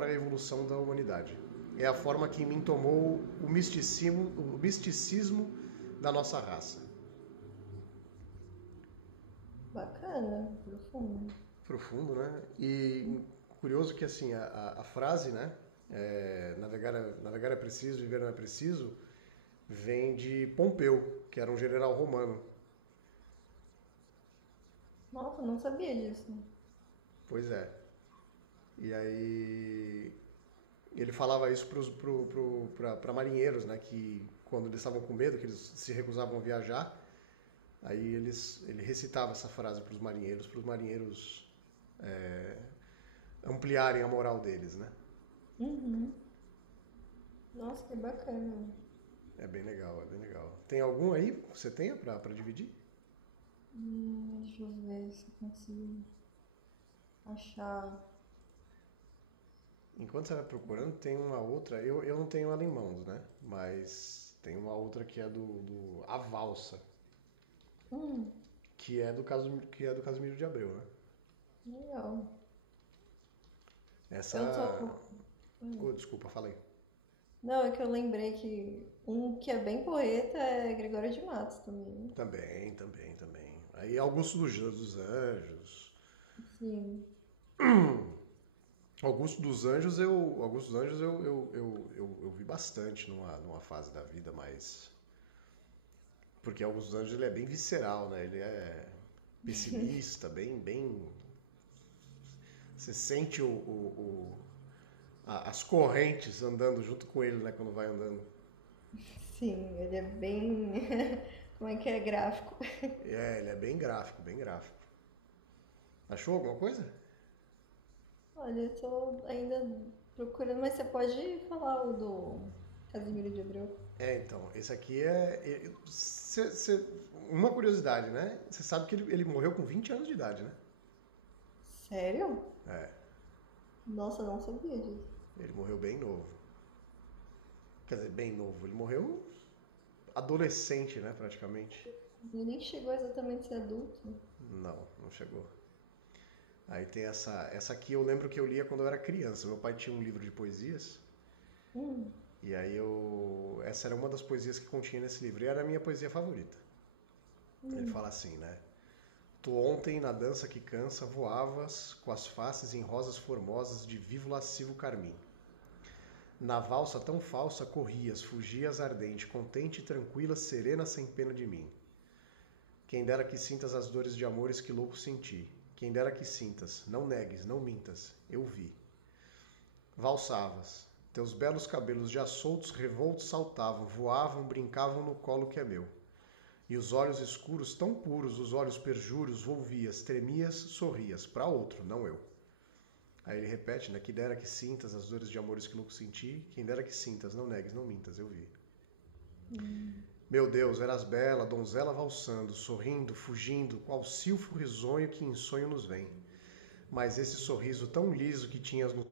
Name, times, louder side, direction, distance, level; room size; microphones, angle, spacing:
voice 1, 0.0-7.3 7.7-7.8 9.5-9.7 11.7-13.2 13.6-15.5 15.9-18.9 19.7-22.4 27.3-27.7 28.8-30.1 30.9-34.3 34.5-36.9 37.8-41.4 42.0-42.7 43.4-44.9 49.4-52.7 60.0-66.7 68.8-70.8 74.1-74.9 75.8-76.0 76.4-76.5 82.2-85.8 87.6-88.1 89.0-94.9 96.5-98.9 99.5-101.1 102.8-104.4 105.3-108.2 113.0-114.7 116.1-116.9 123.1-123.2 124.0-130.5 132.7-132.9 135.4-136.3 137.9-139.2 140.2-141.8 144.4-144.8 145.2-145.4 146.7-150.9 152.4-156.4 157.8-158.6 159.4-165.2 166.4-171.7 172.9-175.5 175.8-178.7 180.0-180.8 181.1-185.9 186.7-192.2 193.3-198.5 200.3-206.2 206.9-209.0, right 9 dB, 40° right, 0.5 m, -36 dB
voice 2, 9.7-11.4 13.0-13.1 25.1-26.5 45.6-46.1 47.5-48.8 53.7-56.1 57.3-58.0 67.9-68.3 71.6-72.3 74.3-75.2 75.6-75.9 77.4-82.1 86.6-87.0 99.4-100.0 108.9-113.0 118.4-119.9 120.2-122.6 122.9-123.7 131.7-132.4 133.9-135.1 141.9-142.0 142.2-144.2 151.7-152.1 157.6-158.0 199.5-200.0, equal, ahead, 0.6 m, -38 dB
16.5 x 7.4 x 2.3 m
figure-of-eight pair, 135°, 18 cm